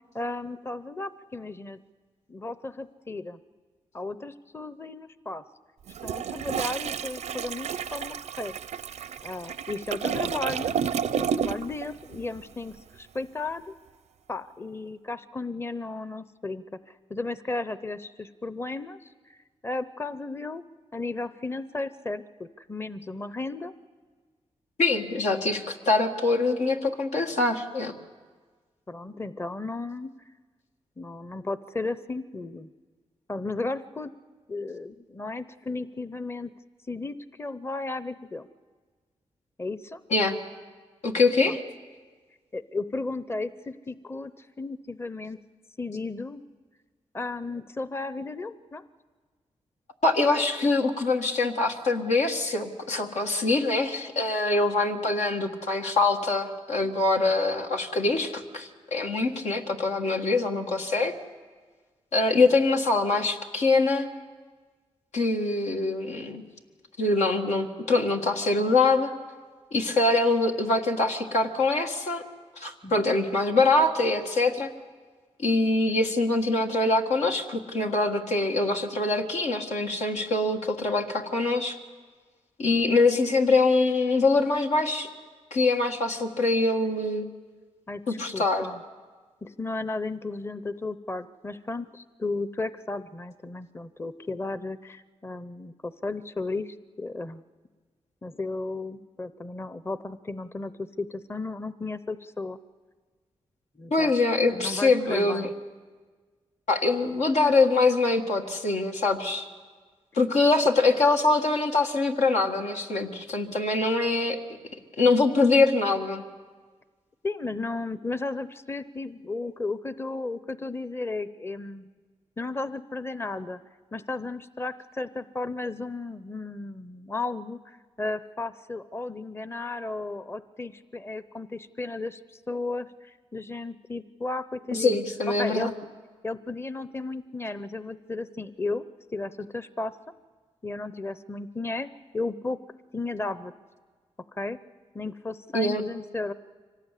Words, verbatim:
Hum, estás a dar, porque imagina, volto a repetir, há outras pessoas aí no espaço que estão a trabalhar e a ter os pagamentos de forma correta. Ah, isso é o teu trabalho, é o trabalho deles e ambos têm que se respeitar. Pá, e que acho que com dinheiro não, não se brinca. Tu também, se calhar, já tiveste os teus problemas, ah, por causa dele, a nível financeiro, certo? Porque menos uma renda. Sim, já tive que estar a pôr o dinheiro para compensar. É. Pronto, então não, não, não pode ser assim. Pronto, mas agora ficou, eh, não é definitivamente decidido que ele vai à vida dele. É isso? Yeah. O que o quê? Eu eu perguntei se ficou definitivamente decidido, ahm, se ele vai à vida dele. Pronto. Pá, eu acho que o que vamos tentar fazer, se ele, se ele conseguir, né? eh, ele vai-me pagando o que está em falta agora aos bocadinhos, porque é muito, né? Para pagar de uma vez, ele não consegue. Eh, eu tenho uma sala mais pequena que, que não, não, pronto, não está a ser usada e se calhar ele vai tentar ficar com essa, porque, pronto, é muito mais barata e etcétera. E, e assim continua a trabalhar connosco, porque na verdade até ele gosta de trabalhar aqui e nós também gostamos que ele, que ele trabalhe cá connosco. E, mas assim sempre é um, um valor mais baixo que é mais fácil para ele Ai, suportar. desculpa. Isso não é nada inteligente da tua parte, mas pronto, tu, tu é que sabes, não é? Também, pronto, estou aqui a dar ahm, conselhos sobre isto, eh, mas eu, pronto, também não, volto a repetir, não estou na tua situação, não, não conheço a pessoa, mas Pois acho é, eu que não vai percebo. correr bem. Eu, pá, eu vou dar mais uma hipótese, sabes? Porque lá está, aquela sala também não está a servir para nada neste momento, portanto também não é. Não vou perder nada. Sim, mas não, mas estás a perceber, tipo, o que, o que eu estou, o que eu estou a dizer é que hum, tu não estás a perder nada, mas estás a mostrar que de certa forma és um, um alvo ah, fácil ou de enganar ou, ou tens, pe- é, como tens pena das pessoas, de gente tipo, ah, Sim, coitadinho, isso também é ok, ele, verdade. ele podia não ter muito dinheiro, mas eu vou dizer assim, eu, se tivesse o teu espaço e eu não tivesse muito dinheiro, eu o pouco que tinha dava-te, ok? Nem que fosse cem, Yeah. duzentos euros.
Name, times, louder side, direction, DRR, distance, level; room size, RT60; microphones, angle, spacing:
voice 1, 0.1-1.8 2.3-3.4 3.9-5.4 6.0-8.5 9.2-10.7 11.2-13.7 14.3-19.4 19.6-20.6 20.9-23.7 28.9-30.1 31.0-32.7 33.3-34.1 34.5-36.5 36.9-38.5 39.6-40.0 41.5-41.6 42.5-45.4 45.8-46.4 47.1-48.8 72.8-73.2 87.9-88.8 89.4-97.4 98.2-102.6 103.8-104.1 104.5-105.5 117.2-121.9 122.4-123.6 123.9-135.0 135.4-135.7 136.2-138.8 139.1-140.0 140.6-142.6 142.9-143.5 144.4-144.6 144.9-146.3, left 3 dB, 20° left, 14 dB, 0.7 m, -34 dB
Toilet flush, 5.9-11.8 12.1-12.4, right 8 dB, 85° right, 0.6 m, -31 dB
voice 2, 24.8-27.9 40.1-40.4 41.0-41.6 50.0-61.1 62.1-64.1 65.1-66.4 67.0-69.1 69.7-72.2 72.6-74.7 75.4-81.8 82.6-85.1 85.5-87.3 88.1-88.7 103.9-105.5 106.7-109.5 110.1-114.4 115.0-116.2 134.7-135.7 145.5-145.8, left 3 dB, 90° left, 2 dB, 1.7 m, -24 dB
25.0 x 18.0 x 8.3 m, 1.5 s
cardioid pair, 70°, 11 cm